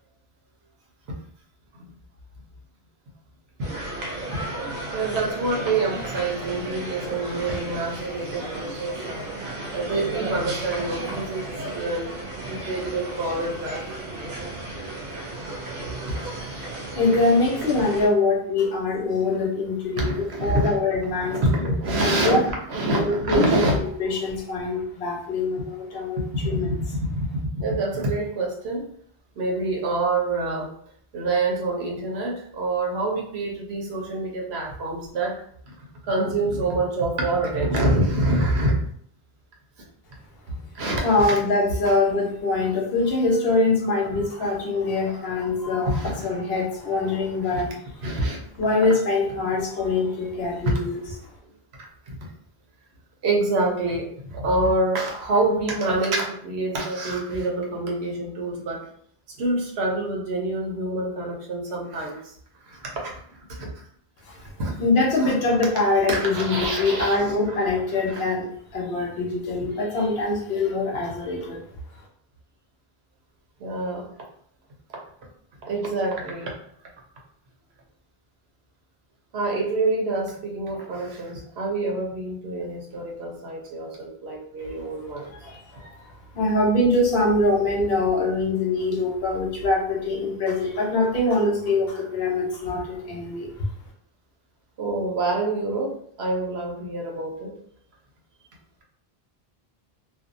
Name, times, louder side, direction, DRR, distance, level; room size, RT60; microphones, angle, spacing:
sound 1, 3.6-18.1, right 2 dB, 65° right, 0.8 m, -34 dB
voice 1, 4.9-9.2 9.7-12.1 12.5-14.0 16.1-16.2 20.0-20.8 21.0-23.8 26.4-26.8 27.2-27.3 27.6-28.9 29.4-30.7 31.1-35.7 36.0-38.8 40.7-41.4 41.8-41.9 44.4-44.5 45.9-46.3 47.4-47.6 48.0-48.4 50.6-50.7 51.8-52.3 53.2-58.9 59.4-62.3 62.7-63.7 64.6-64.8 65.1-65.3 66.1-67.6 67.9-68.4 73.6-74.1 75.6-76.5 79.3-85.3 94.8-97.5, right 2 dB, 90° right, -1 dB, 1.0 m, -26 dB
voice 2, 16.9-21.4 22.0-22.4 22.9-23.6 24.0-26.8 41.0-47.7 48.6-51.0 64.8-71.6 85.4-85.9 86.3-93.5, left 2 dB, 75° left, -1 dB, 0.9 m, -23 dB
2.7 x 2.1 x 2.5 m, 0.63 s
omnidirectional pair, 1.0 m